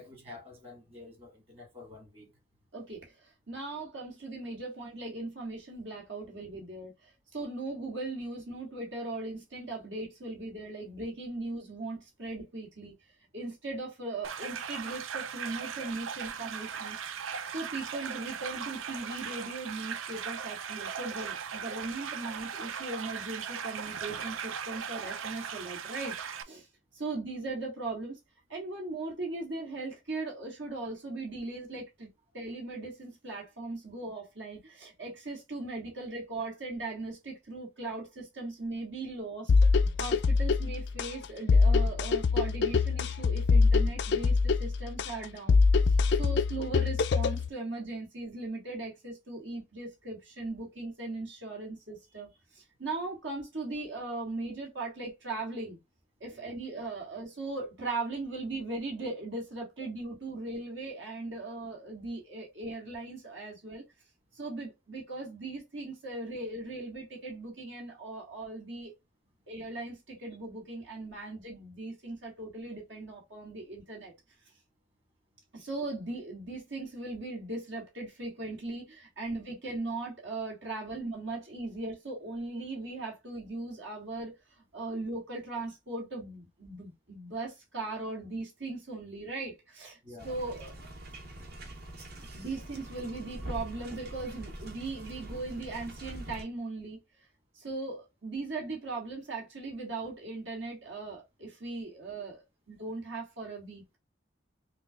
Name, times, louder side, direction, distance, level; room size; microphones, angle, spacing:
voice 1, 0.0-2.3 52.1-52.2 56.4-56.5 90.0-90.3, left 3 dB, 30° right, 1.6 m, -49 dB
voice 2, 2.7-12.9 13.3-17.0 17.2-26.2 26.4-26.7 26.9-28.2 28.5-32.1 32.3-55.8 56.2-63.8 64.3-68.9 69.5-74.1 75.5-84.3 84.7-90.0 90.2-90.7 92.1-97.0 97.5-103.8, right 2 dB, 75° right, 1.8 m, -39 dB
sound 1, 14.2-26.4, right 7 dB, 90° right, 0.5 m, -38 dB
sound 2, 39.5-47.5, left 4 dB, 60° left, 0.3 m, -24 dB
sound 3, 90.2-96.4, right 1 dB, 55° right, 1.1 m, -44 dB
5.8 x 2.4 x 2.4 m
head